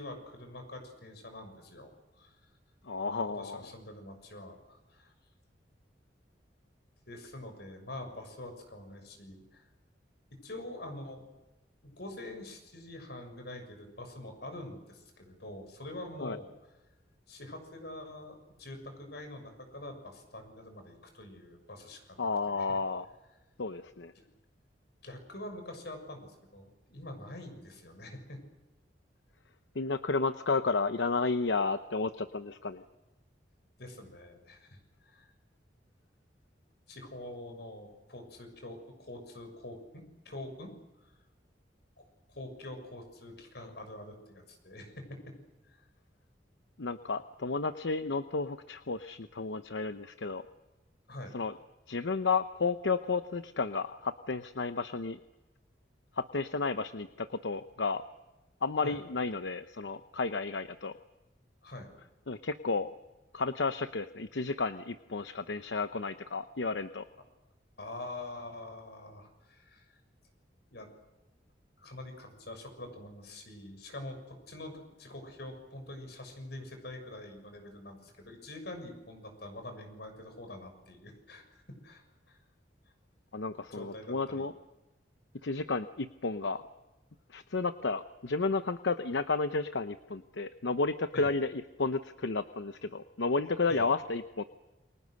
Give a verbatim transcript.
は車か自転車なんですよ。私の住んでる町は。ですので、まあバスは使わないし、一応あの午前しちじはんぐらい出るバスもあるんですけれど、それはもう始発が住宅街の中からバスターミナルまで行くというバスしかなくて、ああ、そうですね。逆は昔あったんですけど、今ないんですよね。みんな車使うからいらないんやって思っちゃったんですかね。ですね。地方の交通交交通公共公共交通機関あるあるってやつで。なんか友達の東北地方出身の友達がいるんですけど、はい、その自分が公共交通機関が発展しない場所に発展してない場所に行ったことがあんまりないので、はい、その海外以外だと、はい、結構カルチャーショックですね。いちじかんにいっぽんしか電車が来ないとか言われると。ああ、いや、かなりカルチャーショックだと思いますし、しかもこっちの時刻表、本当に写真で見せたいぐらいのレベルなんですけど、いちじかんにいっぽんだったらまだ恵まれてる方だなっていうあ、なんかその友達もいちじかんにいっぽんが、普通だったら、自分の感覚だと田舎のいちじかんにいっぽんって、上りと下りでいっぽんずつ来るだったんですけど、上りと下り合わせていっぽん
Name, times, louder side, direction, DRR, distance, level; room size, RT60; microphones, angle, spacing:
voice 1, 0.0-1.9 2.2-2.3 3.3-5.1 7.1-9.7 10.4-11.2 11.8-16.5 17.3-22.8 25.0-28.4 33.8-35.3 36.9-40.7 41.0-41.1 42.3-45.3 45.6-45.8 51.1-51.3 58.8-59.0 61.6-61.9 67.8-70.0 70.7-70.9 71.8-82.4 83.7-84.5 91.1-91.3 93.7-93.9, left 1 dB, 65° left, 6 dB, 6.7 m, -45 dB
voice 2, 2.8-3.6 16.2-16.4 22.2-23.1 23.6-24.1 29.7-32.8 46.8-50.4 51.3-51.5 51.9-55.2 56.1-58.0 58.6-60.9 62.3-62.9 63.3-67.0 83.3-84.5 85.4-86.7 87.3-94.4, left 4 dB, 85° left, 10 dB, 0.8 m, -32 dB
29.0 x 24.5 x 6.6 m, 1.1 s
head